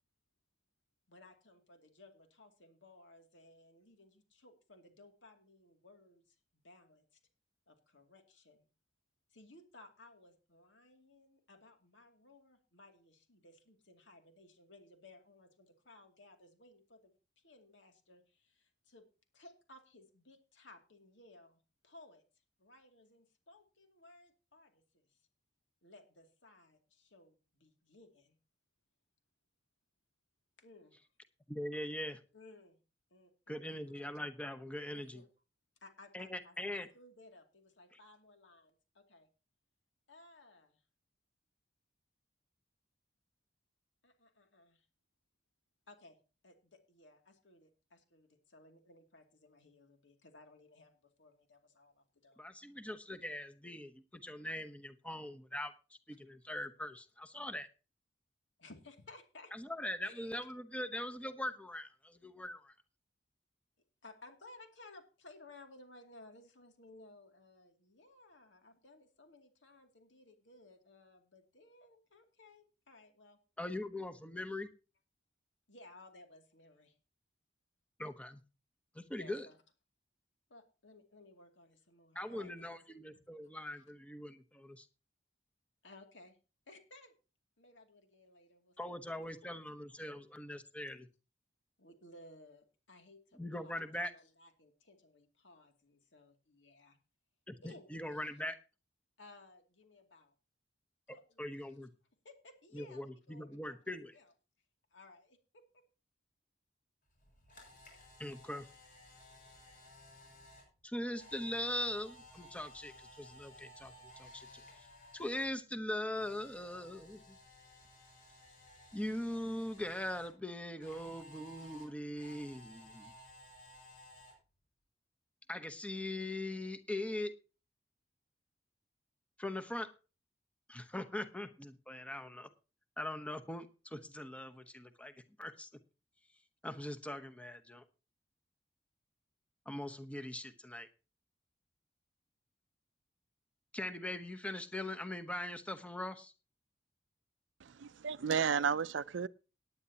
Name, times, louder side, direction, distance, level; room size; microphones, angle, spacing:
voice 1, 1.1-7.2 7.7-8.7 9.3-19.1 19.3-22.2 22.6-25.3 25.8-28.4 30.6-31.0 32.3-32.8 33.1-33.9 34.9-35.3 35.8-39.3 40.1-40.8 44.0-44.9 45.9-52.5 58.6-59.5 60.0-60.5 64.0-73.4 75.7-77.0 79.1-79.6 80.5-82.9 83.7-83.9 85.8-86.4 86.7-87.1 87.6-89.0 91.8-97.0 97.6-98.3 99.2-100.3 101.1-101.8 102.2-103.8 104.1-104.3 104.9-105.6, left 2 dB, 90° left, 2.5 m, -59 dB
voice 2, 31.5-32.2 33.5-35.2 36.1-36.9 52.4-55.7 56.1-57.7 59.5-62.7 73.6-74.7 78.0-78.4 78.9-79.5 82.1-84.9 88.8-91.1 93.4-94.1 97.5-98.6 101.4-101.9 102.7-104.1 108.2-108.7 110.8-114.9 115.1-117.4 118.9-123.1 125.5-127.4 129.4-129.9 130.7-132.5 133.0-135.1 135.4-135.7 136.6-137.8 139.7-140.9 143.7-146.3, left 1 dB, 5° left, 0.9 m, -41 dB
Camera, 107.1-115.5 115.8-120.3 120.8-124.3, left 1 dB, 50° left, 7.0 m, -57 dB
voice 3, 147.6-149.3, right 6 dB, 80° right, 0.5 m, -33 dB
18.5 x 9.7 x 2.9 m
head